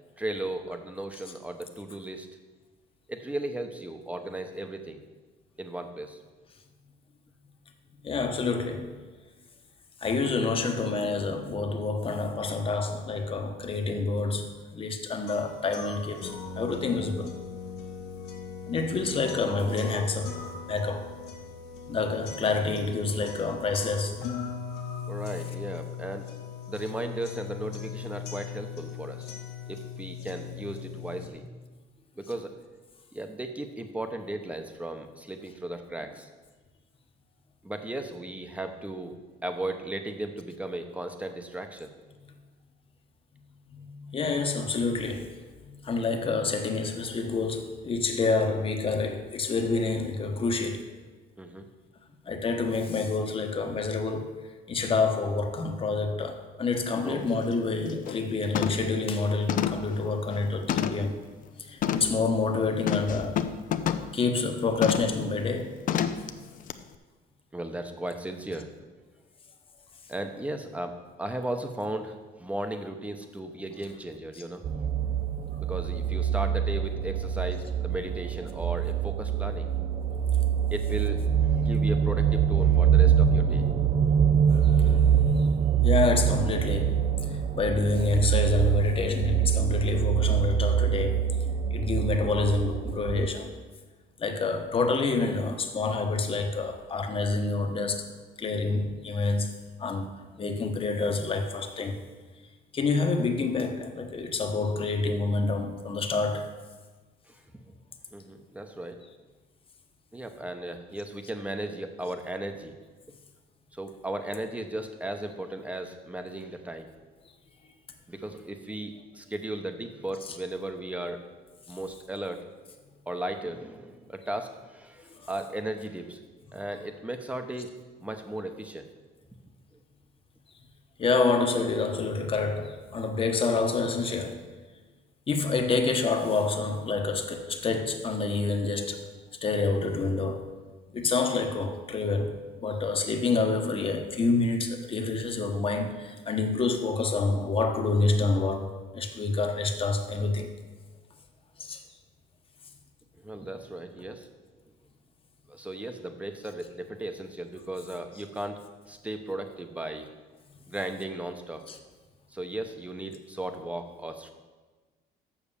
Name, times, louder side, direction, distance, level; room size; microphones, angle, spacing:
voice 1, 0.2-2.3 3.1-5.0 5.6-6.2 25.1-26.3 26.7-29.3 29.7-31.4 32.2-32.5 33.1-36.3 37.6-41.9 51.4-51.7 57.0-57.3 67.5-68.7 70.1-74.6 75.7-79.7 80.7-83.7 107.3-107.8 108.1-109.0 110.1-112.8 113.7-116.9 118.1-121.2 121.7-122.4 123.1-126.2 126.5-127.7 128.0-128.9 153.2-154.3 155.5-158.6 158.9-160.1 160.7-161.6 162.3-164.3, right 1 dB, 10° right, 0.9 m, -36 dB
voice 2, 8.0-8.9 10.0-17.3 18.7-21.1 21.9-24.2 43.7-50.9 52.3-54.3 54.7-61.2 61.7-63.4 64.1-65.7 84.5-85.0 85.8-91.3 91.7-93.5 94.2-98.1 98.4-102.0 102.7-106.5 125.2-125.3 131.0-134.4 135.3-139.0 139.4-140.5 140.9-150.5 151.6-151.8 161.7-161.8, left 3 dB, 30° left, 1.1 m, -28 dB
sound 1, 15.3-31.3, left 7 dB, 80° left, 1.3 m, -39 dB
Zhe Coon Clang, 56.7-56.8 57.3-57.5 57.9-58.2 58.5-58.9 59.5-61.1 61.8-62.2 62.9-64.1 64.8-65.2 65.9-66.3 66.7-66.8, left 9 dB, 55° left, 0.5 m, -29 dB
sound 2, 74.6-93.3, right 8 dB, 40° right, 0.4 m, -24 dB
7.3 x 6.0 x 6.9 m
cardioid pair, 110°, 17 cm